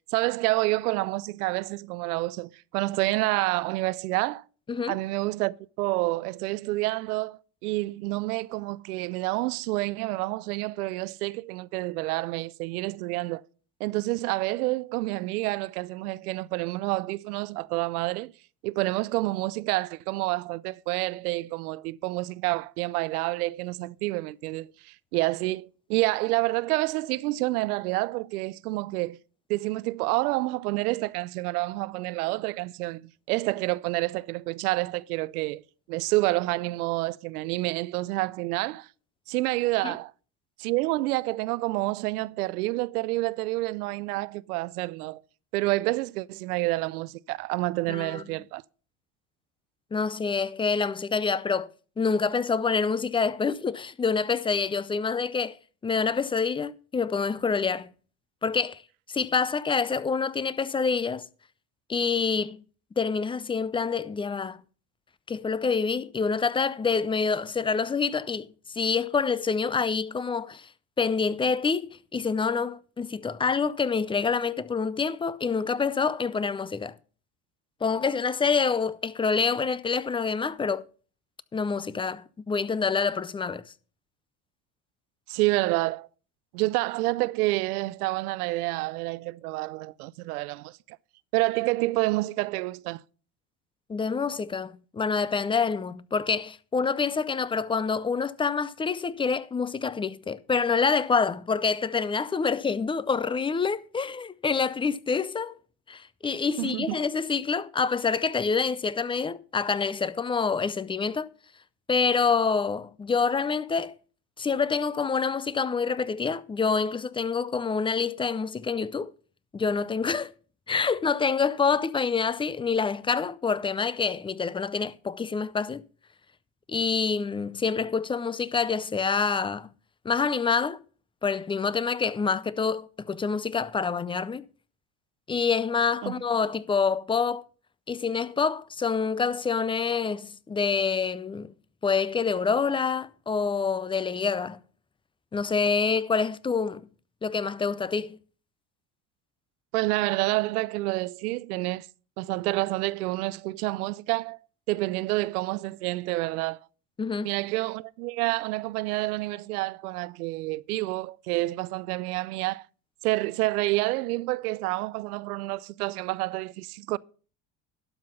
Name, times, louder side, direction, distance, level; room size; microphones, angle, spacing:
voice 1, 0.1-4.4 4.9-13.4 13.8-18.3 18.6-29.2 29.5-35.6 35.9-38.9 39.3-40.1 40.6-45.2 45.5-48.6 85.3-86.1 86.5-91.0 91.3-93.0 106.6-107.0 136.0-136.1 149.7-151.9 152.2-154.4 154.7-156.6 157.2-162.7 163.0-167.0, right 21 dB, 85° right, 0.5 m, -28 dB
voice 2, 47.9-48.2 49.9-51.7 52.0-55.5 55.8-57.9 58.4-58.8 59.1-61.3 61.9-62.6 63.0-64.6 65.3-68.5 68.7-70.7 71.0-76.9 77.8-80.8 81.5-83.6 93.9-105.6 105.9-111.3 111.9-113.9 114.4-119.1 119.5-120.3 120.7-125.8 126.7-129.7 130.0-130.8 131.2-134.5 135.3-137.4 137.9-141.5 141.8-144.6 145.3-146.9 147.2-148.2 157.0-157.3, left 5 dB, 15° left, 0.4 m, -27 dB
12.0 x 5.8 x 5.6 m
supercardioid pair, 90°, 44 cm